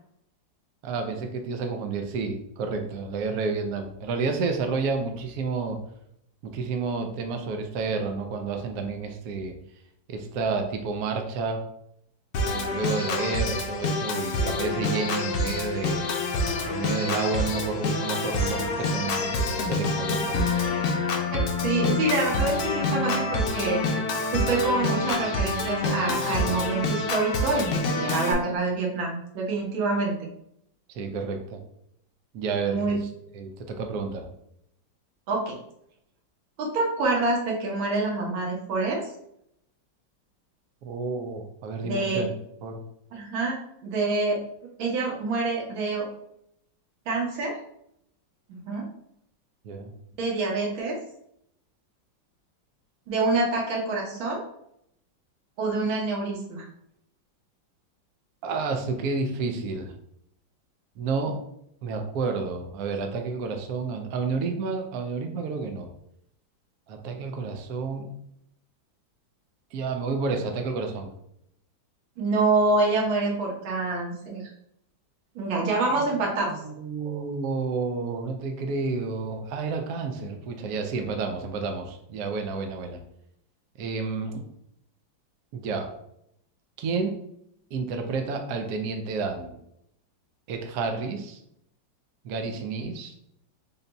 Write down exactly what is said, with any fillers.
Ah, pensé que te ibas a confundir. Sí, correcto, la guerra de Vietnam. En realidad se desarrolla muchísimo, muchísimo tema sobre esta guerra, ¿no? Cuando hacen también este, esta tipo marcha, eh, luego de la guerra y todo eso, y aparece Jenny en medio de, en medio del agua, no me acuerdo, no me acuerdo el nombre exactamente, que sale con Sí, sí, la verdad es que sí está más porque justo hay como muchas referencias a- al momento histórico en el que era la guerra de Vietnam, definitivamente. Sí, correcto. Ya, a ver, Muy, este, te toca preguntar. ok. ¿Tú te acuerdas de que muere la mamá de Forrest? Oh, a ver, dime De, opciones, por favor. ajá, de, ella muere de cáncer, ujú, Ya. de diabetes, de un ataque al corazón o de un aneurisma. Ah, su qué difícil. No me acuerdo. A ver, ataque al corazón. an- Aneurisma, aneurisma creo que no. Ataque al corazón. Ya, me voy por eso, ataque al corazón. No, ella muere por cáncer. Mira, ya vamos empatados. No, no te creo. Ah, era cáncer. Pucha, ya sí, empatamos, empatamos. Ya, buena, buena, buena. Em, ya. ¿Quién interpreta al teniente Dan? ¿Ed Harris? ¿Gary Sinise?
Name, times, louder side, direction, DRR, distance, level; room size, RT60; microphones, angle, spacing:
voice 1, 0.8-5.8 6.4-9.5 10.1-11.6 12.4-16.1 16.7-20.5 26.5-26.6 30.9-31.6 32.3-33.1 33.3-34.2 40.8-42.3 42.6-42.8 49.6-49.9 58.4-59.9 61.0-61.4 61.8-65.9 66.9-68.1 69.7-71.1 76.5-83.0 83.8-84.4 85.5-85.9 86.8-87.2 87.7-89.5 90.5-91.4 92.2-93.1, right 4 dB, 70° right, 4 dB, 0.9 m, -30 dB
Organ, 12.3-28.3, left 2 dB, 70° left, 0.9 m, -27 dB
voice 2, 21.3-23.8 24.3-30.3 32.7-33.0 35.3-35.6 36.6-39.0 41.8-42.3 43.1-44.4 44.8-46.1 47.1-47.6 48.5-48.9 50.2-51.0 53.1-54.4 55.6-56.7 72.2-74.5 75.4-76.6, right 3 dB, 85° right, -2 dB, 1.8 m, -26 dB
4.0 x 2.3 x 3.9 m, 0.74 s
omnidirectional pair, 2.1 m